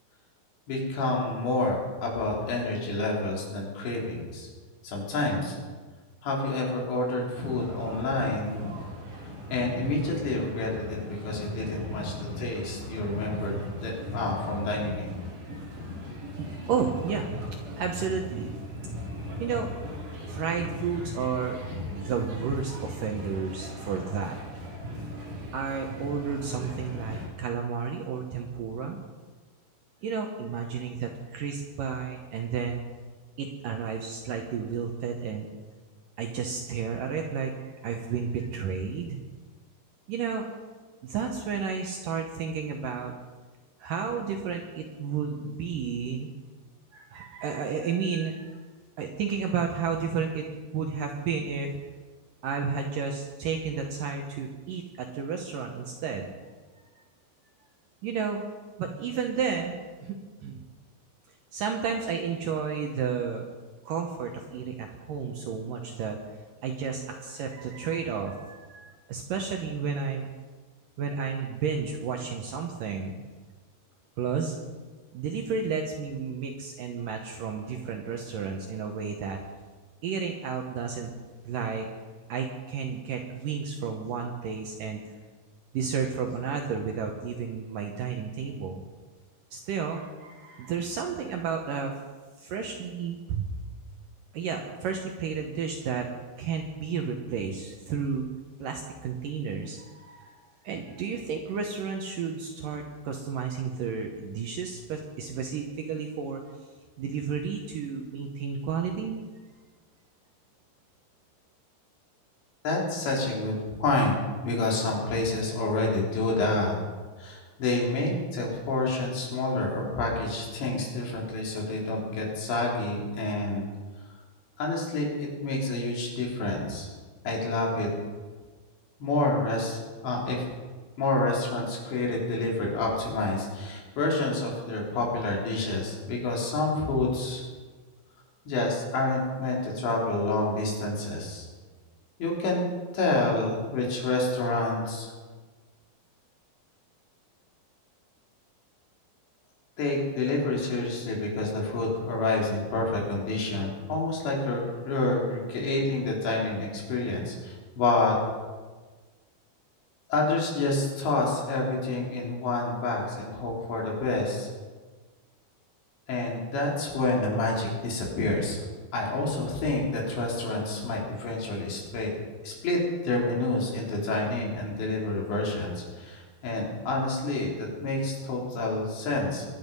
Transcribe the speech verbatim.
become more about energy levels than cravings. Sometimes, have you ever ordered food online and immediately regretted it because it didn't match the taste you remembered that, ah, from dining in? Oh, yeah, absolutely. You know, fried foods are the worst offenders for that. I ordered something like calamari or tempura, you know, imagining that crisp bite, and then it arrives slightly wilted, and I just stare at it like I've been betrayed. You know, that's when I start thinking about how different it would be. I, I, I mean, I, thinking about how different it would have been if I had just taken the time to eat at the restaurant instead. You know, but even then, sometimes I enjoy the comfort of eating at home so much that I just accept the trade-off, especially when I when I'm binge watching something. Plus, delivery lets me mix and match from different restaurants in a way that eating out doesn't, like I can get wings from one place and dessert from another without leaving my dining table. Still, there's something about a freshly yeah, freshly plated dish that can't be replaced through plastic containers. And do you think restaurants should start customizing their dishes spe- specifically for delivery to maintain quality? That's such a good point because some places already do that. They make the portions smaller or package things differently so they don't get soggy, and honestly, it makes a huge difference. I'd love it more res- uh, if more restaurants created delivered optimized versions of their popular dishes because some foods just aren't meant to travel long distances. You can tell which restaurants take delivery seriously because the food arrives in perfect condition, almost like you're, you're recreating the dining experience. But others just toss everything in one box and hope for the best. And that's when the magic disappears. I also think that restaurants might eventually split, split their menus into dine-in and delivery versions. And honestly, that makes total sense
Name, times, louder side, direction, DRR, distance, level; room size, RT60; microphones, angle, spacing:
voice 1, 0.7-4.5 4.8-5.6 6.2-8.6 9.5-13.6 13.8-15.1 112.6-114.2 114.4-116.7 117.2-123.6 124.6-126.9 127.3-127.9 129.0-130.5 131.0-137.4 138.5-141.5 142.2-142.6 142.9-145.1 149.8-158.1 160.1-164.5 166.1-168.6 168.9-172.1 172.4-179.4, left 2 dB, 80° left, -2 dB, 5.6 m, -28 dB
sound 1, 7.3-27.3, left 1 dB, 50° right, 4.3 m, -38 dB
voice 2, 16.4-17.3 17.8-18.5 19.4-19.7 20.3-24.4 25.5-29.0 30.0-32.8 33.4-35.5 36.2-39.2 40.1-40.5 41.0-43.1 43.8-46.3 46.9-48.6 49.0-50.5 50.7-51.8 52.4-56.3 58.0-58.4 58.8-60.6 61.5-63.5 63.8-66.2 66.6-70.3 71.0-73.2 74.2-74.6 75.1-79.4 80.0-81.1 81.4-81.9 82.3-85.0 85.7-88.8 89.5-91.9 92.4-93.4 94.3-96.1 96.4-98.3 98.6-100.3 100.6-106.4 107.0-109.2, right 6 dB, 70° right, 3 dB, 2.1 m, -32 dB
23.0 x 10.0 x 5.4 m, 1.4 s
omnidirectional pair, 5.1 m